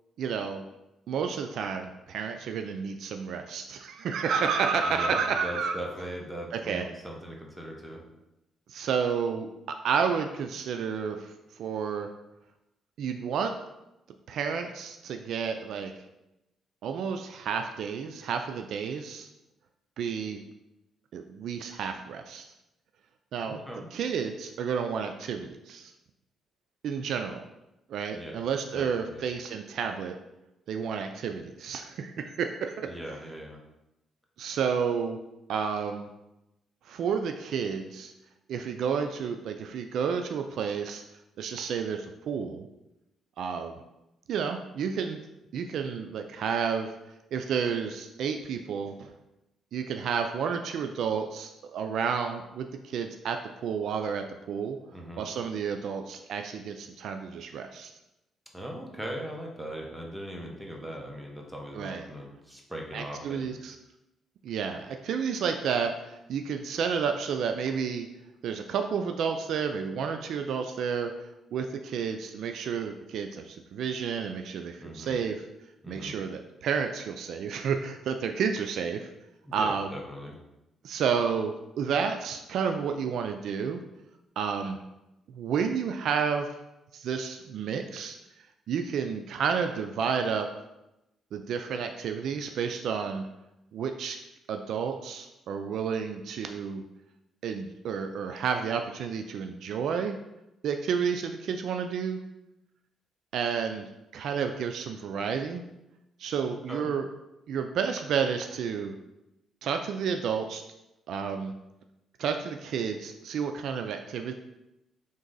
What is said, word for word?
you know, most of the time, parents are going to need some rest. Yeah, that's definitely Okay. definitely something to consider too. So I I would consider for you'd want the parents to get like almost half days, half of the days be at least half rest. Now, the Okay. kids are going to want activities in general, right? Yeah, Unless they're definitely. face and tablet, they want activities. Yeah, yeah, yeah. So, um, for the kids, if you go into like if you go to a place, let's just say there's a pool, um, you know, you can you can like have if there's eight people, you can have one or two adults around with the kids at the pool while they're at the pool, while Hmm. some of the adults actually get some time to just rest. Oh, okay, I like that. I, I didn't even think of that. I mean, that's always an Right. option of just breaking off and Activities Yeah, activities like that, you could set it up so that maybe there's a couple of adults there, maybe one or two adults there with the kids to make sure that the kids have supervision and make sure they feel hmm safe, make hmm sure that parents feel safe, that their kids are safe. Yeah, Um, definitely. so that's kind of what you want to do. Um, when you have this mix, you can kind of divide up the different activities based on which adults are willing to en- or, or have the opportunity to enjoy the activities that the kids want to do and kind of give some variety. So Okay. your your best bet is to talk to the adults, um, talk to the kids, see what kind of activity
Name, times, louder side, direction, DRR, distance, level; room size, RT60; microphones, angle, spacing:
voice 1, 0.2-0.6 1.1-5.8 6.5-6.8 8.7-11.3 11.6-12.1 13.0-13.5 14.3-15.9 16.8-19.3 20.0-20.4 21.1-22.5 23.3-23.6 23.9-25.9 26.8-27.5 27.9-30.2 30.7-32.9 34.4-35.2 35.5-36.1 36.9-38.1 38.5-41.0 41.4-42.7 43.4-43.8 44.3-45.2 45.5-47.0 47.3-49.1 49.7-54.8 55.2-57.9 61.7-62.1 62.9-63.8 64.4-68.1 68.4-71.1 71.5-75.4 75.9-79.1 79.5-79.9 80.8-83.8 84.4-84.8 85.3-86.6 86.9-88.2 88.7-90.5 91.3-93.2 93.7-94.2 94.5-96.8 97.4-100.2 100.6-102.2 103.3-103.8 104.1-105.6 106.2-107.1 107.5-108.9 109.6-110.6 111.1-111.5 112.2-114.3, right 6 dB, 75° right, 6 dB, 0.3 m, -31 dB
voice 2, 4.8-8.0 23.4-23.9 28.1-28.4 28.7-29.2 32.8-33.6 54.9-55.3 58.5-63.6 74.8-75.2 75.8-76.2 79.5-80.4 106.5-106.9, equal, 5° right, 0 dB, 0.9 m, -39 dB
3.8 x 3.0 x 3.9 m, 0.92 s
cardioid pair, 90°, 0 cm